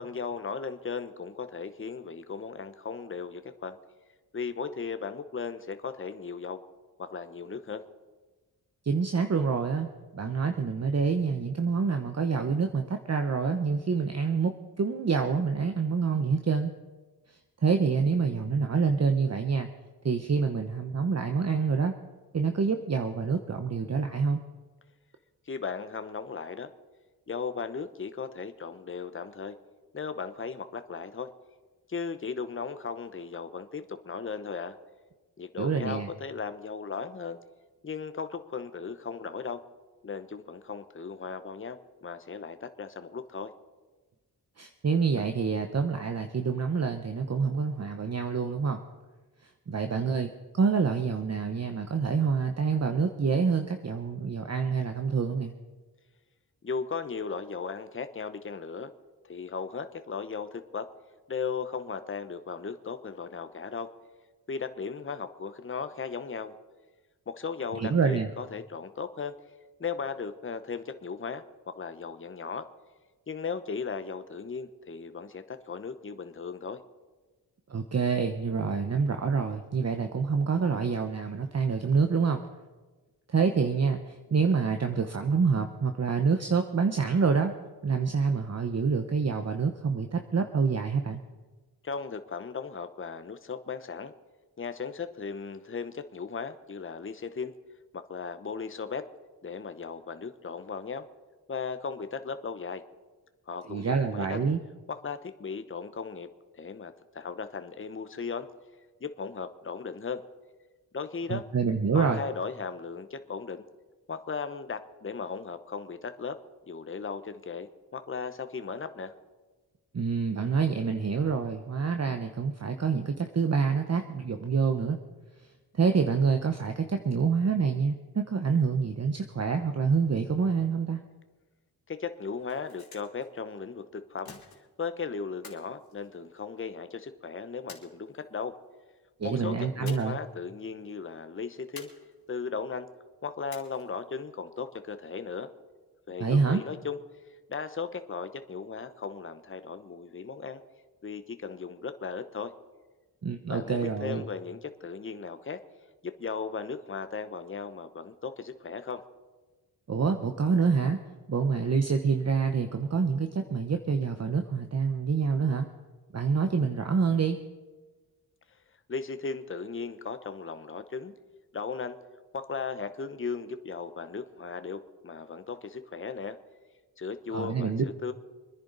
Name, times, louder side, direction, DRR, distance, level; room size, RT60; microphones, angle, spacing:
voice 1, 0.0-3.8 4.3-6.6 7.0-7.8 25.5-26.7 27.3-29.5 29.9-31.3 31.9-34.8 35.4-37.4 37.8-39.6 40.0-43.5 56.6-58.9 59.2-60.9 61.3-63.9 64.5-66.5 67.3-69.3 69.8-72.6 73.3-76.8 91.8-94.1 94.6-97.5 97.9-99.0 99.4-101.0 101.5-102.8 103.5-104.5 105.0-106.3 106.5-108.5 109.0-110.2 110.9-111.4 111.9-113.6 114.1-116.4 116.7-119.1 131.9-134.4 134.8-138.5 139.2-141.9 142.3-142.9 143.2-145.5 146.1-147.0 147.5-150.6 151.0-152.5 153.5-155.6 156.0-159.0 168.9-171.1 171.5-172.0 172.3-176.4 177.0-178.1, left 5 dB, 30° left, 10 dB, 1.0 m, -36 dB
voice 2, 8.8-9.9 10.1-16.7 17.6-19.7 20.0-21.9 22.3-24.4 35.6-36.1 44.6-48.8 49.4-55.5 67.7-68.3 77.7-82.4 83.3-87.5 87.8-91.2 103.7-104.6 111.3-112.2 119.9-125.0 125.7-131.0 139.2-140.2 146.2-146.6 153.2-154.2 159.9-161.0 161.3-165.7 166.1-167.4 177.3-177.8, right 5 dB, 40° right, 6 dB, 1.0 m, -27 dB
sound 1, 132.4-133.3 134.2-134.9 135.4-136.7 137.7-138.4 139.8-140.3 140.6-140.7 141.8-142.5 143.5-144.1, left 5 dB, 65° left, 2.8 m, -50 dB
25.5 x 10.5 x 4.0 m, 1.3 s
cardioid pair, 65°, 40 cm